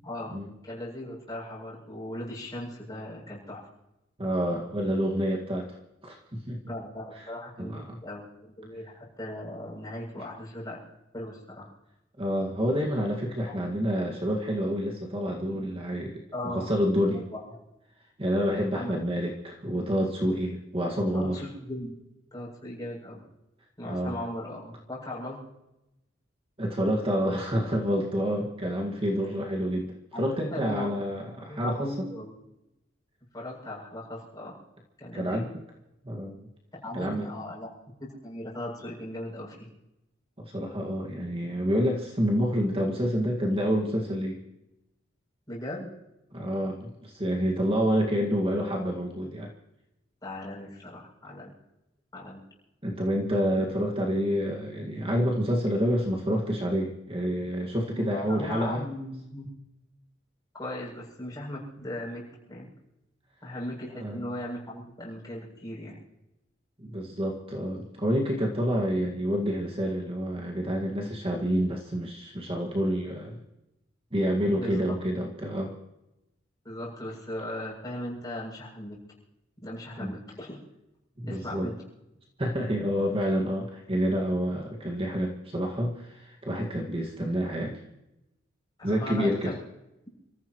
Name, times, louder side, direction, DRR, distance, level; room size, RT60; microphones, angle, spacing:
voice 1, 0.0-0.3 0.6-3.6 6.7-10.8 11.1-11.7 13.5-13.6 16.3-16.7 17.1-17.4 18.7-18.9 21.1-21.9 22.3-23.2 23.8-25.4 30.1-31.1 31.4-32.3 33.3-34.5 35.0-35.4 36.8-37.7 38.2-39.7 45.5-45.9 50.2-51.5 52.1-52.4 58.0-59.5 60.6-62.2 62.5-62.7 63.4-66.0 74.5-74.8 76.6-79.0 79.6-80.6 81.3-81.7 88.8-89.5, left 1 dB, 20° left, -5 dB, 7.8 m, -38 dB
voice 2, 4.2-5.7 6.0-6.6 7.6-8.0 12.2-16.2 16.5-17.2 18.2-21.4 23.8-24.1 26.6-31.8 35.1-35.5 36.0-36.4 36.9-37.3 40.4-44.4 46.3-49.5 52.8-58.8 64.0-64.2 66.8-73.4 74.1-75.7 80.0-80.2 81.2-81.7 82.4-87.8 88.8-89.5, equal, 30° right, -1 dB, 2.0 m, -28 dB
29.5 x 15.0 x 3.2 m, 0.91 s
head